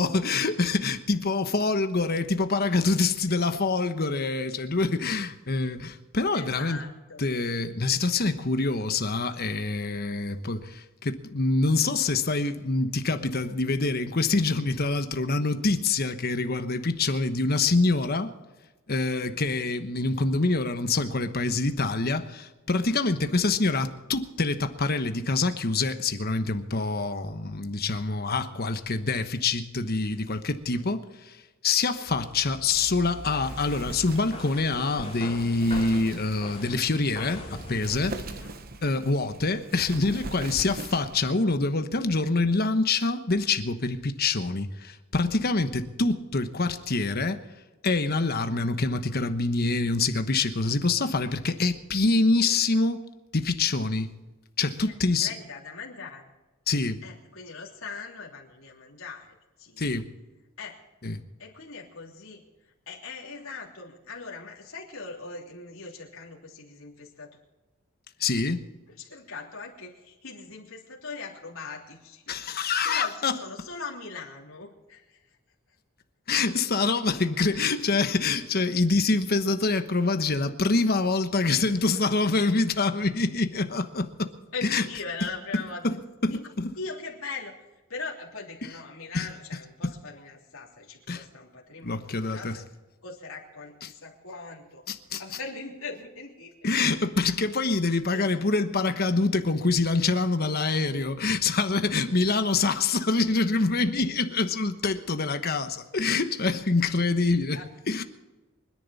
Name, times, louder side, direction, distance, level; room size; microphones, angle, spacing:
voice 1, 0.0-6.8 7.2-18.4 18.9-31.4 31.6-38.2 38.8-47.4 47.8-53.0 53.3-54.1 54.6-55.3 56.7-57.0 59.8-60.1 61.0-61.2 68.2-68.7 72.3-73.3 76.3-84.3 84.6-84.8 85.8-86.0 86.2-86.7 89.1-89.3 89.8-89.9 91.1-91.2 91.8-92.6 93.8-93.9 94.9-95.2 96.6-108.0, left 3 dB, 50° left, 1.1 m, -26 dB
voice 2, 6.3-7.2 19.3-19.4 28.5-28.6 30.7-30.9 38.2-38.5 54.8-54.9 55.2-56.3 57.0-59.8 60.6-60.8 61.4-62.4 62.9-67.4 69.0-75.4 81.8-82.0 84.5-85.9 86.3-87.5 87.9-92.6 93.0-94.9 95.2-96.5 98.1-98.3 100.9-101.0 107.5-107.7, left 4 dB, 80° left, 3.2 m, -40 dB
sound 1, 32.1-37.8, left 1 dB, 30° left, 2.7 m, -42 dB
Wind, 32.6-41.3, right 2 dB, 45° right, 1.0 m, -41 dB
24.5 x 10.5 x 4.2 m
head